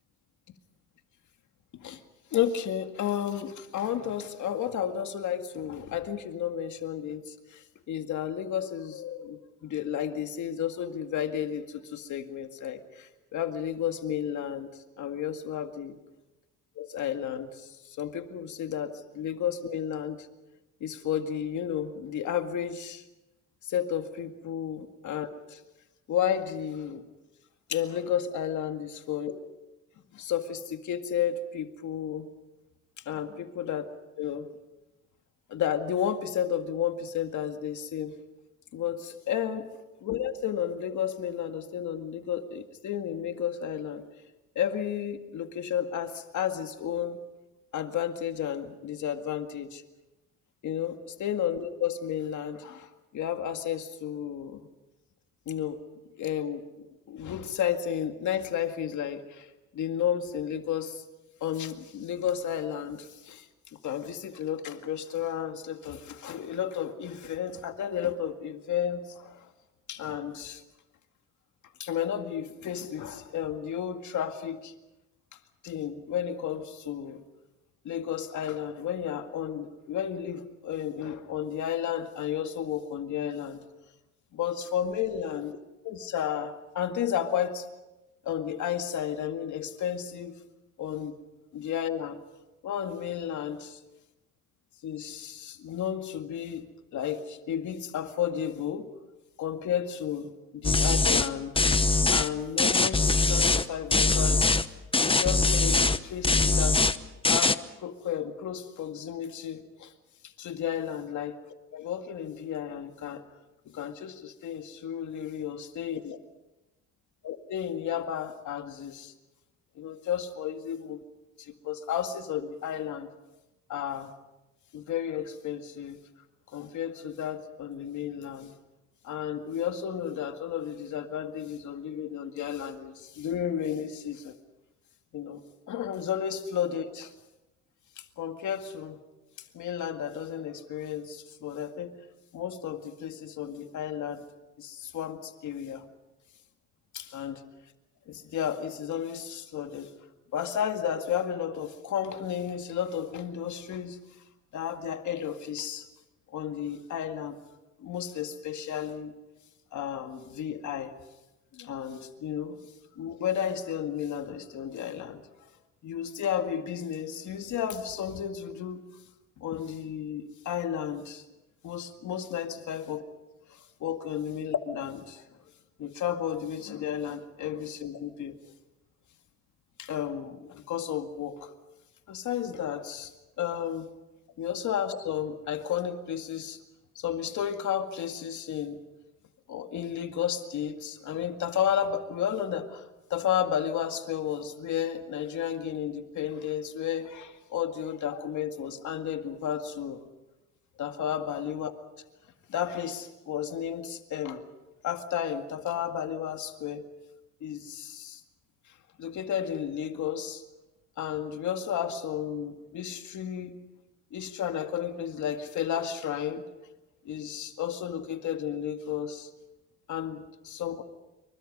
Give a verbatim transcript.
Okay. Um, I want us. Uh, what I would also like to. I think you've not mentioned it. Is that Lagos is, the- like they say, is also divided into two segments. Like we have the Lagos mainland, and we also have the Lagos Island. Some people will say that Lagos mainland is for the you know the average set of people, and why the um, Lagos Island is for sophisticated people and people that you know that the one percent of the one percent, as they say. But um, whether staying on Lagos mainland or staying on Lagos, eh, staying in Lagos Island, every location has has its own advantage and disadvantage. You know, staying on Lagos mainland, you have access to you know um good sighting. Nightlife is like the norms in Lagos. On Lagos Island, you can visit a lot of restaurants, lot of a lot of events, attend a lot of events, and you might not be faced with um, the whole traffic thing when it comes to Lagos Island. When you are on, when you live um, in, on the island and you also work on the island, but for mainland, things are and things are quite on the high side. I mean, expensive on the island. While on the mainland, it is known to be like a bit affordable compared to the island. And most five workers just in places that have pro- um, close proximity to the island. Like working in V I, and you can you can choose to stay in Surulere or stay in stay in Yaba axis, you know, just for easy mobility, because houses on the island are very expensive compared to that on the mainland. And we also know that one of the disadvantages of living on the island is during rainy season, you know, it's always flooded compared to mainland that doesn't experience flood. I think most of the places on the island is swamped area, and it's there it is always flooded. But aside that, we have a lot of companies, a lot of industries that have their head office on the island, most especially um, V I. And you know, whether you stay on the mainland or you stay on the island, you still have a business, you still have something to do on the island. Most most nine to five work work on the mainland, and you travel all the way to the island every single day um, because of work. Besides that, um, we also have some iconic places, some historical places in or in Lagos State. I mean, Tafawa, Ba- we all know that Tafawa Balewa Square was where Nigeria gained independence, where all the old documents was handed over to Tafawa Balewa. That place was named um, after him. Tafawa Balewa Square is located in Lagos, and we also have some history, history and iconic places like Fela Shrine is also located in Lagos, and some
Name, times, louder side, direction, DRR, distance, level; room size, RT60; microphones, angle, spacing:
voice 1, 2.3-14.7 15.0-16.0 16.8-20.3 20.8-23.0 23.6-25.6 26.1-27.0 27.7-29.4 30.1-32.3 33.1-33.9 34.2-34.5 35.5-38.1 38.7-39.7 40.0-44.0 44.6-47.2 47.7-49.8 50.6-54.7 55.5-55.8 56.2-59.5 59.7-61.0 61.4-63.5 63.8-69.5 69.9-70.6 71.8-74.7 75.6-77.2 77.8-83.6 84.3-85.6 85.8-87.7 88.3-90.4 90.8-91.1 91.5-92.2 92.6-93.8 94.8-98.9 99.4-101.5 102.1-104.5 105.0-106.9 107.3-109.9 110.2-111.4 111.7-113.2 113.7-116.2 117.2-119.1 119.8-121.0 121.4-123.1 123.7-124.1 124.7-126.0 126.5-128.5 129.0-134.4 135.1-135.4 135.7-137.1 138.0-139.0 139.5-142.0 142.3-144.3 144.6-145.8 146.9-147.4 148.1-149.9 150.3-154.0 154.5-155.9 156.3-157.4 157.8-159.1 159.7-160.9 161.5-162.6 163.0-165.2 165.8-168.8 169.4-171.2 171.6-173.0 173.5-175.2 175.8-178.4 179.8-181.5 182.1-183.1 183.4-183.9 184.4-186.6 187.0-188.8 189.5-192.8 193.1-200.0 200.8-201.7 202.5-204.4 204.8-206.9 207.4-208.2 209.0-210.4 211.0-213.6 214.1-216.5 217.1-219.3 219.9-220.8, left 9 dB, 75° left, 6 dB, 2.1 m, -32 dB
sound 1, 100.6-101.3 101.6-102.3 102.6-103.7 103.9-104.7 104.9-106.0 106.2-107.0 107.2-107.6, left 3 dB, 20° left, 1.0 m, -22 dB
26.5 x 24.0 x 5.5 m, 1.0 s
cardioid pair, 90°, 30 cm